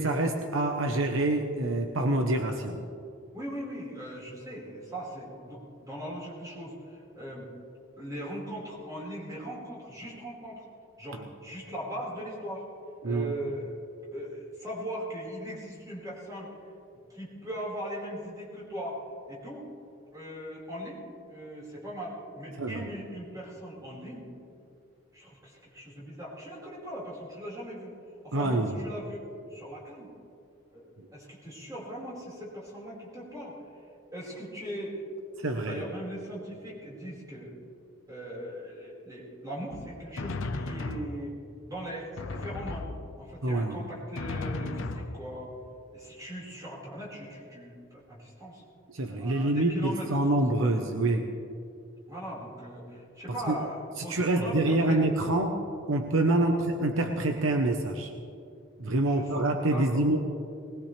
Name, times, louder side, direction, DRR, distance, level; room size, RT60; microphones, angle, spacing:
voice 1, 0.0-2.8 13.0-13.3 22.6-22.9 28.3-28.8 35.4-35.8 43.4-43.8 48.9-51.3 53.5-53.6 54.1-55.6 55.9-58.1 58.8-60.2, right 2 dB, 85° right, 4 dB, 1.0 m, -26 dB
voice 2, 3.3-7.5 8.0-10.6 11.0-12.6 13.0-13.8 14.1-16.5 17.1-19.7 20.1-21.0 21.3-24.2 25.1-27.9 28.2-30.1 30.7-33.6 34.1-35.0 35.4-37.5 38.1-41.3 41.7-42.9 43.2-45.5 45.9-48.6 49.2-50.2 52.1-55.0 56.3-56.6 59.0-60.0, equal, 15° right, -6 dB, 4.8 m, -39 dB
Drum, 39.7-41.6 42.2-43.5 44.2-45.7, left 2 dB, 75° left, 0.7 m, -36 dB
21.0 x 20.0 x 3.4 m, 2.5 s
head